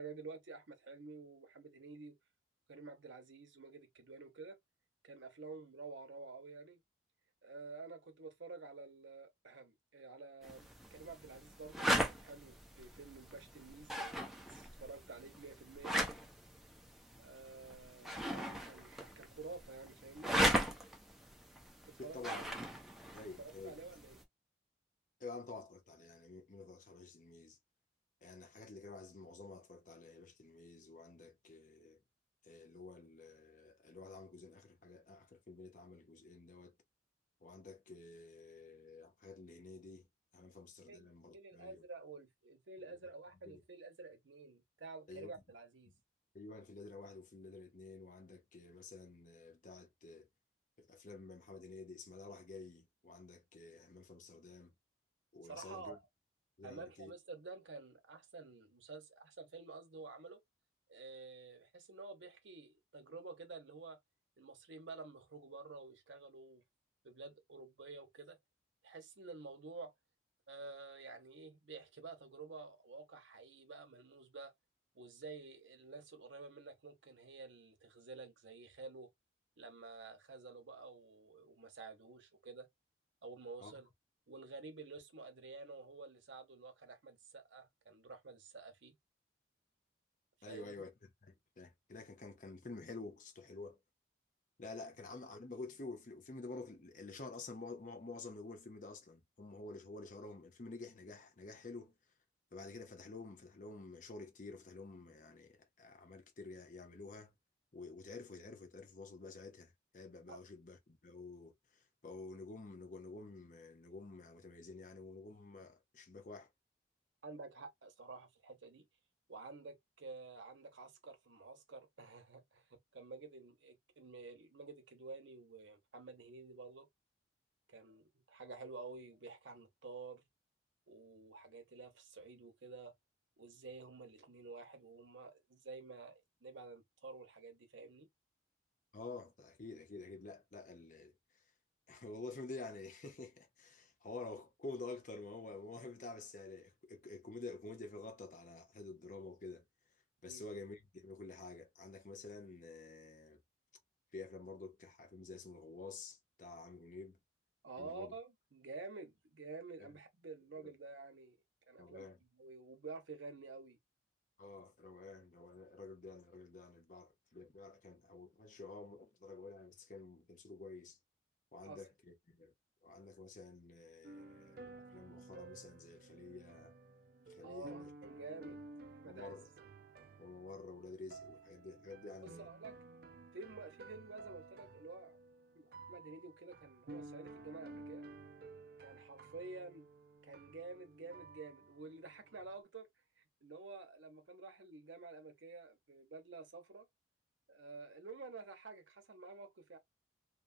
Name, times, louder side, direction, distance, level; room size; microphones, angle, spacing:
voice 1, 0.0-2.2 2.7-4.6 5.0-6.8 7.4-16.0 17.2-20.4 21.8-22.5 23.4-24.2 40.9-45.9 55.4-56.0 56.6-60.4 60.9-64.0 64.4-66.6 67.0-68.4 68.8-69.9 70.5-74.5 74.9-79.1 79.6-82.7 83.2-83.9 84.3-88.9 90.4-90.7 110.3-110.4 117.2-118.8 119.3-126.9 127.7-130.2 130.9-132.9 133.4-138.1 150.3-150.4 157.6-161.4 161.7-162.1 162.3-163.8 171.6-171.8 177.4-178.6 179.0-179.4 182.4-182.7 183.3-185.2 185.5-188.0 188.8-189.9 190.2-192.9 193.4-196.9 197.5-199.8, right 3 dB, 85° right, 0.8 m, -51 dB
sound 1, 10.4-24.2, equal, ahead, 0.5 m, -39 dB
voice 2, 22.0-22.5 23.1-23.8 25.2-27.6 28.2-32.0 32.4-36.8 37.4-40.1 40.3-41.8 42.8-43.1 43.5-43.6 45.1-45.3 46.3-50.3 50.8-54.7 55.3-56.0 56.6-57.1 83.6-83.7 90.4-93.8 94.6-101.9 102.5-107.3 107.7-116.5 138.9-141.4 141.9-149.7 150.2-153.4 154.1-157.2 157.8-158.1 159.8-159.9 160.5-160.7 161.8-162.2 164.4-171.0 171.5-172.5 172.8-176.7 177.3-177.9 178.4-178.5 179.0-179.5 180.2-182.5, left 3 dB, 45° left, 0.6 m, -50 dB
sound 2, 174.0-192.6, right 3 dB, 55° right, 0.5 m, -54 dB
2.6 x 2.3 x 2.5 m
head